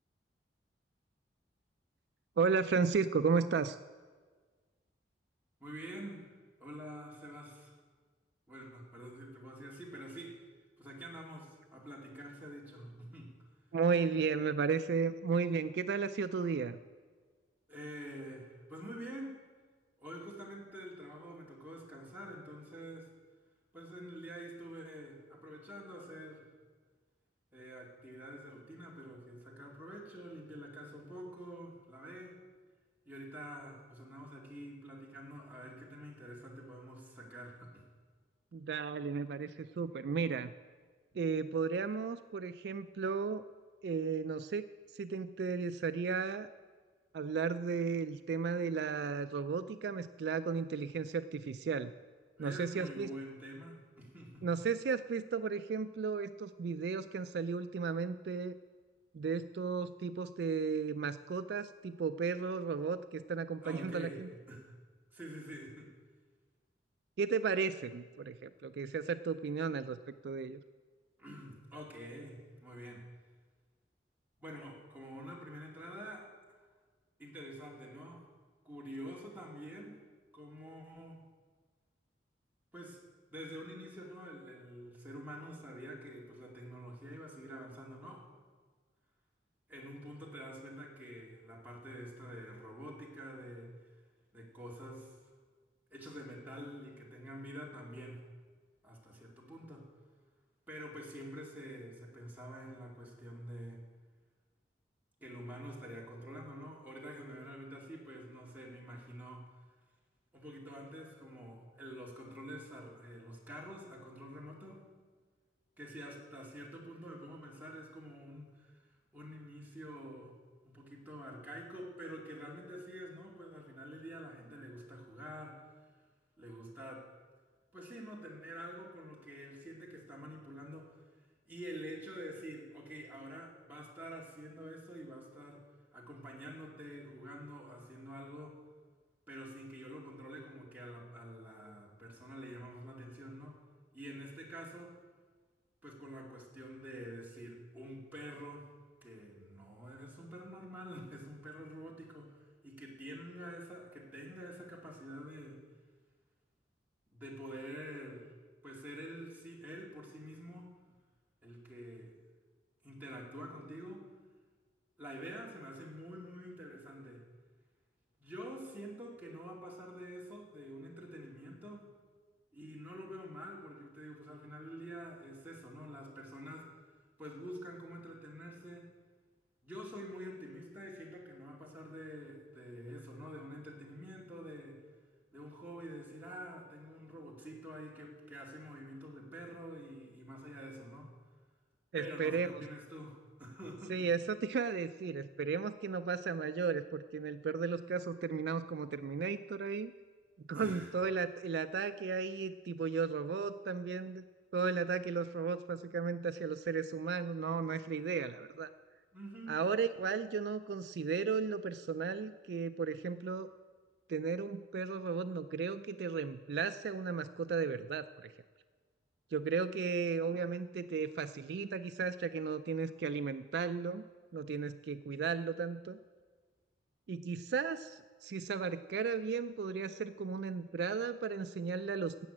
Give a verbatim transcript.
Hola Francisco, ¿cómo estás? Muy bien. Hola, Sebas. Bueno, no, perdón si te puedo decir así, pero sí. Pues aquí andamos a platicar, se ha dicho. Muy bien, me parece muy bien. ¿Qué tal ha sido tu día? Eh, pues muy bien. Hoy justamente del trabajo me tocó descansar, entonces, pues en el día ahí estuve aprovechando a hacer eh, actividades de rutina, pero que sacar provecho, limpié la casa un poco, lavé, y ahorita pues andamos aquí platicando a ver qué tema interesante podemos sacar. Dale, me parece súper. Mira, eh, podríamos, por ejemplo, eh, no sé si te interesaría hablar del tema de la robótica mezclada con inteligencia artificial. No sé Es si has muy visto, buen tema. no sé si has visto, por ejemplo, estos videos que han salido últimamente de estos tipos de mascotas tipo perro, robot que están Ok. acompañando a la gente. Sí, sí, sí. ¿Qué te parecen, por ejemplo? Que sea hacer tu opinión al respecto de ellos. Ok, muy bien. Bueno, como una primera entrada, interesante, ¿no? Curioso también cómo, pues desde un inicio, ¿no? El, el ser humano sabía que pues, la tecnología iba a seguir avanzando, ¿no? En un punto te das cuenta que la parte esta de robótica, de, de cosas hechas de metal y que tengan vida también, hasta cierto punto. Pero pues siempre se, se pensaba en la cuestión de que el humano estaría controlando, ¿no? Ahorita que me ven ahorita así, pues no sé, me imagino un poquito antes como el- los controles, a- eh, los carros a control remoto, que si hasta cierto punto me pongo a pensar es como un, un inicio un poquito arcaico, pero que realmente así es, ¿no? Pues al final del día a la gente le gusta jugar, le gusta, pues sí, ¿no? Tener algo con lo que él siente que está manipulando. Y el hecho de decir, ok, ahora va a estar haciendo eso y va a estar acompañándote, jugando, haciendo algo, pero sin que yo lo controle, como que a la, a la persona le llamamos la atención, ¿no? Y en este caso, pues con la cuestión de decir un perro que no es un perro normal, es un perro robótico y que tenga esa, que tenga esa capacidad de, de poder pues ser él, sí, él por sí mismo el que interactúa contigo, la idea se me hace muy muy interesante. Yo siento que no va a pasar de eso, de un entretenimiento, y no lo veo mal, porque te digo, pues al final del día es eso, ¿no? Las personas pues buscan cómo entretenerse. Yo soy muy optimista y siento que no va a pasar de, de eso, ¿no? De un entretenimiento, de, de un hobby, de decir, ah, tengo un robotcito ahí que, que hace movimientos de perro y, y más allá de eso, ¿no? Pero no sé qué Esperemos. opinas tú. Sí, eso te iba a decir. Esperemos que no pase a mayores, porque en el peor de los casos terminamos como Terminator ahí, con todo el, at- el ataque ahí, tipo Yo Robot también, todo el ataque de los robots básicamente hacia los seres humanos. No, no es la idea, la verdad. Ujú. Ahora igual yo no considero en lo personal que, por ejemplo, tener un perro robot no creo que te reemplace a una mascota de verdad, por ejemplo. Yo creo que obviamente te facilita quizás, ya que no tienes que alimentarlo, no tienes que cuidarlo tanto. Y quizás si se abarcara bien podría ser como una entrada para enseñarle a los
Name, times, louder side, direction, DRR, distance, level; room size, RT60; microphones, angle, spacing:
voice 1, 2.4-3.8 13.7-16.8 38.5-40.5 41.1-43.4 43.8-44.6 44.9-46.5 47.1-51.9 52.4-53.1 54.4-58.5 59.1-64.3 67.2-70.6 191.9-192.6 193.9-199.9 200.5-204.2 204.5-208.7 209.5-213.5 214.1-218.3 219.3-224.0 224.3-226.0 227.1-232.3, right 5 dB, 70° right, 12 dB, 0.3 m, -34 dB
voice 2, 5.6-7.8 8.5-10.3 10.8-13.3 17.7-19.4 20.0-23.1 23.7-26.5 27.5-32.4 33.1-37.8 52.4-54.5 63.6-64.2 64.5-64.7 65.1-65.9 71.2-73.0 74.4-76.6 77.2-78.2 78.6-80.0 80.3-81.2 82.7-83.0 83.3-88.3 89.7-93.7 94.3-95.2 95.9-98.3 98.8-99.9 100.7-103.9 105.2-109.5 110.3-114.8 115.8-118.8 119.1-120.4 120.6-125.6 126.4-127.0 127.7-130.9 131.5-135.6 135.9-138.6 139.3-143.6 143.9-144.9 145.8-148.7 149.0-155.6 157.1-158.3 158.6-160.7 161.4-162.1 162.8-164.1 165.0-167.2 168.2-171.9 172.5-176.7 177.2-178.9 179.6-184.8 185.3-191.1 192.0-194.1 200.5-200.9 209.1-209.6, equal, 10° right, -3 dB, 2.4 m, -47 dB
12.0 x 7.6 x 8.7 m, 1.5 s
head